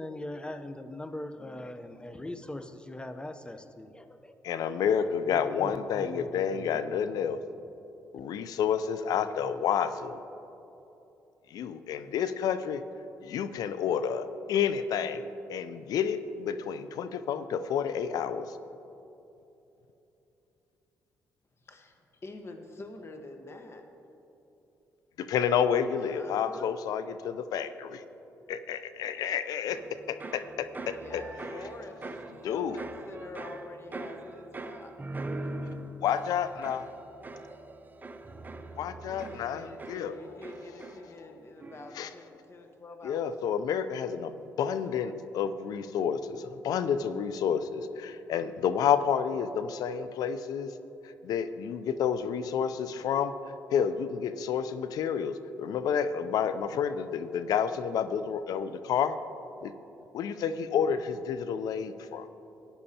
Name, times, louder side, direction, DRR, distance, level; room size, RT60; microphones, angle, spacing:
voice 1, 0.0-4.4 5.0-6.9 7.3-7.4, left 1 dB, 15° left, 9 dB, 0.7 m, -41 dB
voice 2, 4.4-7.4 8.1-10.2 11.5-12.8 13.2-18.6 25.2-28.0 28.5-29.8 30.1-31.2 32.4-32.8 36.0-36.8 38.8-40.2 42.0-42.1 43.0-50.7 51.2-53.3 53.7-59.2 59.6-59.7 60.1-62.3, left 7 dB, 75° left, 12 dB, 0.4 m, -30 dB
voice 3, 21.6-23.8 26.0-26.8 31.0-34.9 39.2-43.3 44.6-45.1, left 2 dB, 40° left, 5 dB, 1.3 m, -46 dB
sound 1, 29.7-41.3 41.6-42.1, right 2 dB, 25° right, 0.7 m, -42 dB
13.5 x 9.9 x 2.8 m, 3.0 s
supercardioid pair, 60°, 7 cm